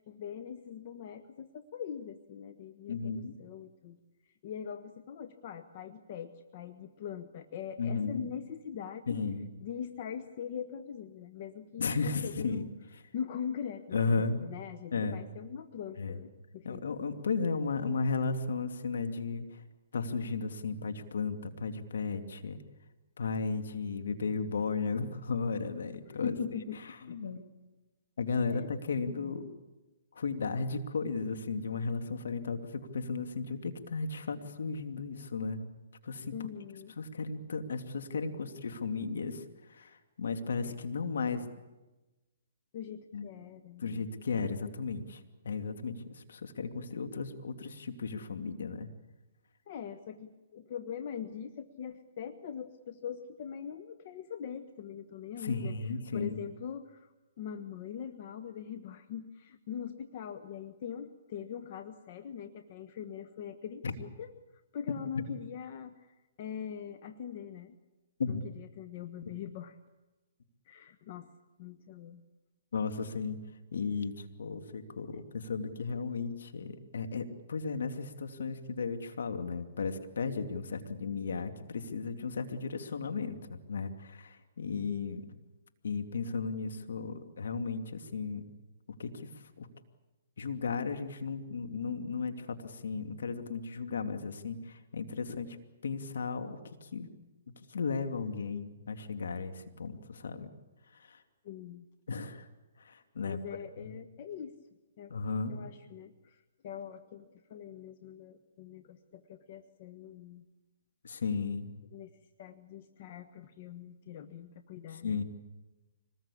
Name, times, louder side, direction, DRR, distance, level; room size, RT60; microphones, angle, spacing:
voice 1, 0.1-4.0 4.4-9.2 9.6-12.7 13.1-16.8 26.1-27.2 28.6-28.7 29.0-29.4 36.3-36.9 42.7-44.1 49.7-55.7 56.1-64.3 64.7-67.8 68.3-69.7 70.7-71.3 71.6-72.2 101.4-101.9 103.2-104.5 105.0-105.1 105.5-110.4 111.9-112.1 112.4-115.2, left 8 dB, 50° left, 11 dB, 1.3 m, -42 dB
voice 2, 2.9-3.3 7.8-8.2 9.1-9.5 11.8-12.6 13.9-14.4 14.9-15.3 16.0-16.2 16.6-19.6 19.9-22.6 23.2-26.3 27.1-27.5 28.2-29.5 30.1-35.6 36.0-36.3 37.0-41.5 43.1-43.3 43.8-48.9 55.4-56.3 63.8-63.9 68.2-68.4 72.7-73.4 73.7-85.3 85.8-88.5 89.0-89.3 89.6-89.7 90.4-95.6 95.8-97.1 97.7-100.5 100.9-101.2 102.1-102.5 102.8-103.9 105.1-105.5 111.0-111.7 115.0-115.2, left 4 dB, 80° left, 7 dB, 2.6 m, -35 dB
25.0 x 20.0 x 8.6 m, 1.1 s
hypercardioid pair, 140°, 0 cm